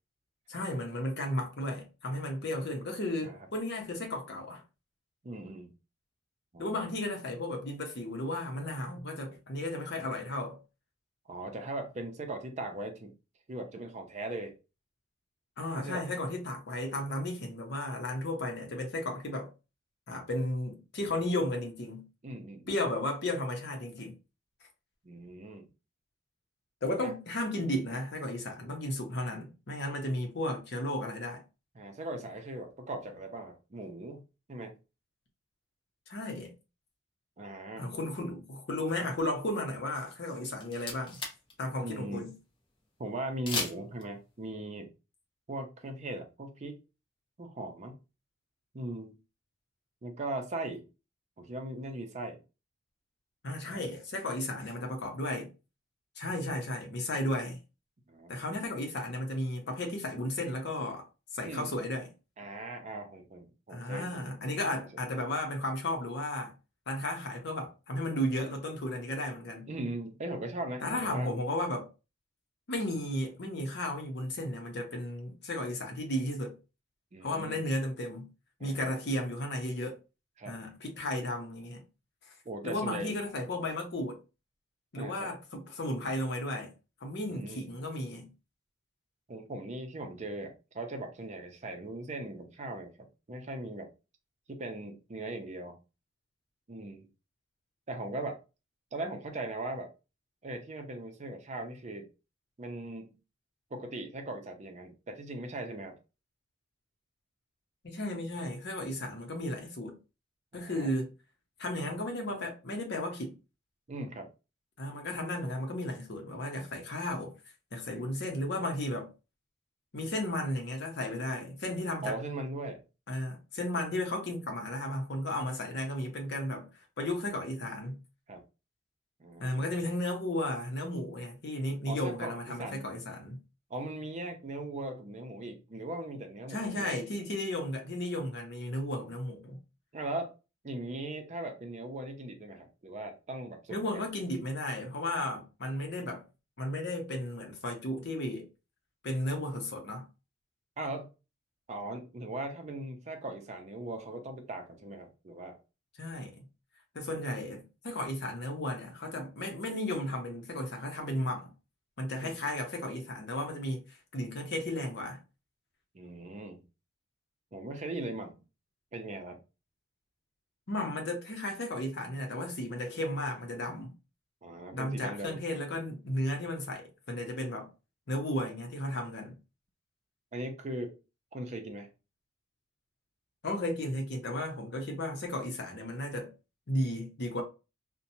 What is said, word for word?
ใช่เหมือนเหมือนมันการหมักด้วยทำให้มันเปรี้ยวขึ้นก็คือพูดครับง่ายๆคือไส้กรอกเก่าอ่ะอืมอืมอ๋อหรือว่าบางที่ก็จะใส่พวกแบบดินประสิวหรือว่ามะนาวก็จะอันนี้ก็จะไม่ค่อยอร่อยเท่าอ๋อแต่ถ้าแบบเป็นไส้กรอกที่ตากไว้ถึงคือแบบจะเป็นของแท้เลยอ่าใช่ไม่ใช่แบบไส้กรอกที่ตากไว้ตามน้ำที่เห็นแบบว่าร้านทั่วไปเนี่ยจะเป็นไส้กรอกที่แบบอ่าเป็นที่เขานิยมกันจริงอืมอืมอืมๆเปรี้ยวแบบว่าเปรี้ยวธรรมชาติจริงอืมๆแต่ว่าต้องอ่ะห้ามกินดิบนะไส้กรอกอีสานต้องกินสุกเท่านั้นไม่งั้นมันจะมีพวกเชื้อโรคอะไรได้อ่าไส้กรอกอีสานก็คือแบบประกอบจากอะไรบ้างครับหมูใช่ไหมใช่อ่อ่าคุณาคุณคุณรู้ไหมอ่ะคุณลองพูดมาหน่อยว่าไส้กรอกอีสานมีอะไรบ้างตามความอืมคิดของคุณผมว่ามีหมูใช่ไหมมีพวกเครื่องเทศอะพวกพริกพวกหอมมั้งอืมแล้วก็ไส้ผมคิดว่าน่าจะมีไส้อ่าใช่ไส้กรอกอีสานเนี่ยมันจะประกอบด้วยใช่ใช่ใช่มีไส้ด้วยแต่คราวอ่า เนี้ยไส้กรอกอีสานเนี่ยมันจะมีประเภทที่ใส่วุ้นเส้นแล้วก็ใส่อืมข้าวสวยด้วยอ่าอ่าผมผมผอ่ามเคยเห็นอันนี้ก็อาจอาจจะแบบว่าเป็นความชอบหรือว่าร้านค้าขายเพื่อแบบทำให้มันดูเยอะลดต้นทุนอันนี้ก็ได้เหมือนกันอืมอืมเอ้ยผมก็ชอบนะแต่หมายถึงว่าถ้าถามผมผมก็ว่าแบบไม่มีไม่มีข้าวไม่มีวุ้นเส้นเนี่ยมันจะเป็นไส้กรอกอีสานที่ดีที่สุดอืเพราะว่ามันได้เนื้อมเต็มๆมีกระอ่าเทียมอยู่ข้างในเยอะๆอ่าพริกครับไทยดำอย่างเงี้ยโอ้หรือว่าแต่ส่วนใหญ่บางที่ก็จะใส่พวกใบมะกรูดหรือว่าอ่าครับสสมุนไพรลงไปด้วยขมิ้นอืขิงมก็มีผมผมนี่ที่ผมเจออะเขาจะแบบส่วนใหญ่ใส่วุ้นเส้นกับข้าวเนี่ยครับไม่ค่อยมีแบบที่เป็นเนื้ออย่างเดียวอืมแต่ผมก็แบบตอนแรกผมเข้าใจนะว่าแบบเออที่มันเป็นวุ้นเส้นกับข้าวนี่คือมันปกติไส้กรอกอีสานเป็นอย่างนั้นแต่ที่จริงไม่ใช่ใช่ไหมครับไม่ใช่ไม่ใช่ไส้กรอกอีสานมันก็มีหลายสูตรก็คืออ่าทำอย่างนั้นก็ไม่ได้มาแปลไม่ได้แปลว่าผิด อืมครับอ่ามันก็ทำได้เหมือนกันมันก็มีหลายสูตรแบบว่าอยากใส่ข้าวอยากใส่วุ้นเส้นหรือว่าบางทีแบบมีเส้นมันอย่างเงี้ยก็ใส่ไปได้เส้นที่ทำจากอ๋อเส้นมันด้วยอ่าเส้นมันที่เขากินกับหม่าล่าบางคนก็เอามาใส่ได้ก็มีเป็นการแบบประยุกต์ไส้กรอกอีสานครับอ่ามันก็า จะมีทั้งเนื้อวัวเนื้อหมูเนี่ยที่นิอ๋อไส้กรนิยมกันเอามาทำเป็นอกอีสานไส้กรอกอีสานอ๋อมันมีแยกเนื้อวัวกับเนื้อหมูอีกหรือว่ามันมีแต่เนื้อหมูใช่ใช่อย่างเดียวที่ที่นิยมกันที่นิยมกันมีเนื้อวัวกับเนื้อหมูอ่ะแล้วอย่างนี้ถ้าแบบเป็นเนื้อวัวนี่กินดิบได้ไหมครับหรือว่าต้องแบบสุเนื้กเหมือนกันอวัวก็กินดิบไม่ได้เพราะว่ามันไม่ได้แบบมันไม่ได้เป็นเหมือนซอยจุที่เป็นเนื้อวัวสดๆเนาะ อ้าวแล้วอ๋อถึงว่าถ้าเป็นไส้กรอกอีสานเนื้อวัวเขาก็ต้องไปตากก่อนใช่ไหมครับหรือว่าใช่แต่ส่วนใหญ่ไส้กรอกอีสานเนื้อวัวเนี่ยเขาจะไม่ไม่นิยมทำเป็นไส้กรอกอีสานเขาทำเป็นหม่ำมันจะคล้ายๆกับไส้กรอกอีสานแต่ว่ามันจะมีกลิ่นเครื่องเทศที่แรงกว่าอืมผมไม่เคยได้ยินเลยหมั่งเป็นไงครับหม่ำมันจะคล้ายๆไส้กรอกอีสานเนี่ยแหละแต่ว่าสีมันจะเข้มมากมันจะดอ๋อำเป็นสีดำจากเครื่องเทดำศแล้วก็เนื้อที่มันใส่ส่วนใหญ่จะเป็นแบบเนื้อวัวอย่างเงี้ยที่เขาทำกันๆอันนี้คือคุณเคยกินไหมเขาเคยกินเคยกินแต่ว่าผมก็คิดว่าไส้กรอกอีสานเนี่ยมันน่าจะดีดีกว่า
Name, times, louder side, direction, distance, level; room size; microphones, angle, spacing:
voice 1, 0.5-4.6 6.6-10.6 15.6-19.5 20.1-22.0 22.7-24.1 26.8-31.4 36.1-36.5 37.8-41.2 41.6-42.3 53.4-55.5 56.2-57.6 58.3-61.0 61.3-62.1 63.7-66.5 66.9-69.7 70.8-71.9 72.7-76.5 77.2-78.3 78.6-80.0 80.5-81.8 82.6-84.2 84.9-86.7 87.0-88.3 107.8-110.0 110.5-111.1 111.6-113.3 114.8-117.3 117.7-119.1 119.9-122.2 123.1-126.7 127.0-128.0 129.4-133.4 136.5-139.6 143.7-146.2 146.6-148.5 149.0-150.1 156.0-156.5 156.9-161.5 162.0-165.2 170.7-173.9 174.7-177.7 178.1-179.4 183.4-186.3 186.7-187.4, left 1 dB, 60° left, 0.8 m, -34 dB
voice 2, 5.2-5.7 6.5-6.8 11.3-13.1 13.5-14.5 15.7-16.0 22.2-22.7 25.0-25.7 27.0-27.1 31.8-34.2 34.5-34.7 37.4-37.9 41.8-42.3 43.0-44.9 45.5-46.8 47.4-48.0 48.7-49.1 50.0-50.9 51.4-52.4 53.7-53.9 58.1-58.3 61.4-61.8 62.4-64.4 64.8-64.9 69.7-71.3 77.1-77.6 78.6-78.9 80.4-80.6 82.5-83.2 85.0-85.3 87.3-87.6 89.3-93.9 94.5-95.8 96.7-97.1 97.9-98.4 98.9-99.9 100.4-102.1 102.6-103.1 103.7-106.0 110.5-110.9 113.9-114.3 122.0-122.8 128.3-128.4 129.2-129.6 131.9-132.9 133.7-137.0 139.9-140.3 140.6-144.0 150.8-151.1 151.7-155.6 162.2-162.4 165.9-166.6 167.5-168.4 168.9-169.4 174.4-175.4 180.3-180.9 181.3-181.9, right 2 dB, 35° right, 0.5 m, -39 dB
sound 1, 40.2-40.3 40.5-41.5 41.8-41.9 43.5-44.0, left 3 dB, 25° left, 0.6 m, -35 dB
2.8 x 2.2 x 2.7 m
head